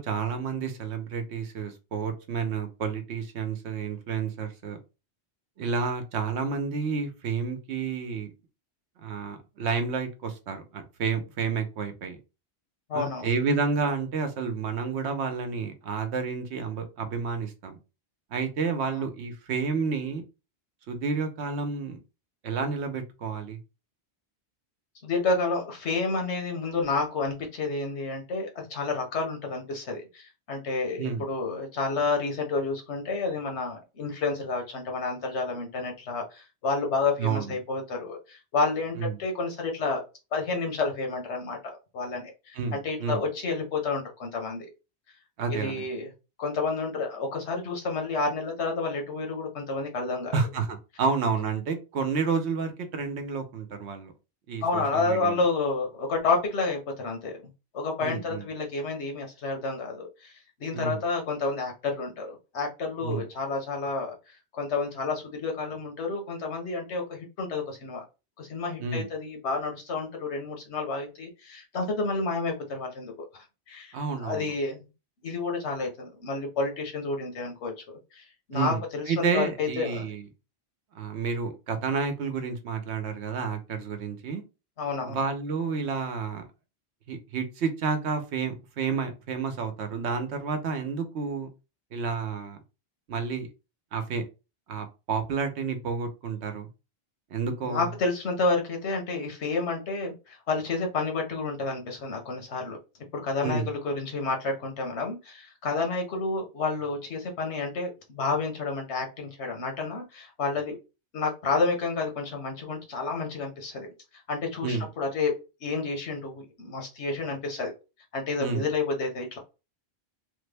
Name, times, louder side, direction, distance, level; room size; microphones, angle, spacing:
voice 1, 0.0-4.8 5.6-8.3 9.0-12.2 12.9-17.8 18.3-20.2 20.9-22.0 22.4-23.6 31.0-31.3 37.2-37.6 39.0-39.2 42.5-43.2 45.4-45.8 50.3-54.1 54.5-55.4 58.0-58.5 60.7-61.0 63.0-63.2 68.8-69.1 73.9-74.5 78.5-80.2 80.9-84.4 85.1-86.5 87.1-91.5 91.9-92.6 93.1-93.5 93.9-94.2 94.7-96.7 97.3-97.9 103.4-103.7 114.6-114.9 118.4-118.7, right 5 dB, 85° right, 1.0 m, -30 dB
voice 2, 12.9-13.3 18.9-19.0 25.0-40.0 40.3-41.6 41.9-44.7 45.5-46.1 46.4-50.4 54.6-60.3 60.6-68.0 68.4-74.8 75.2-77.7 78.1-78.2 78.5-80.1 84.8-85.2 97.7-102.8 103.1-110.7 111.1-113.9 114.3-115.3 115.6-117.7 118.1-119.4, left 3 dB, 85° left, 1.3 m, -30 dB
3.3 x 2.0 x 3.3 m
omnidirectional pair, 1.1 m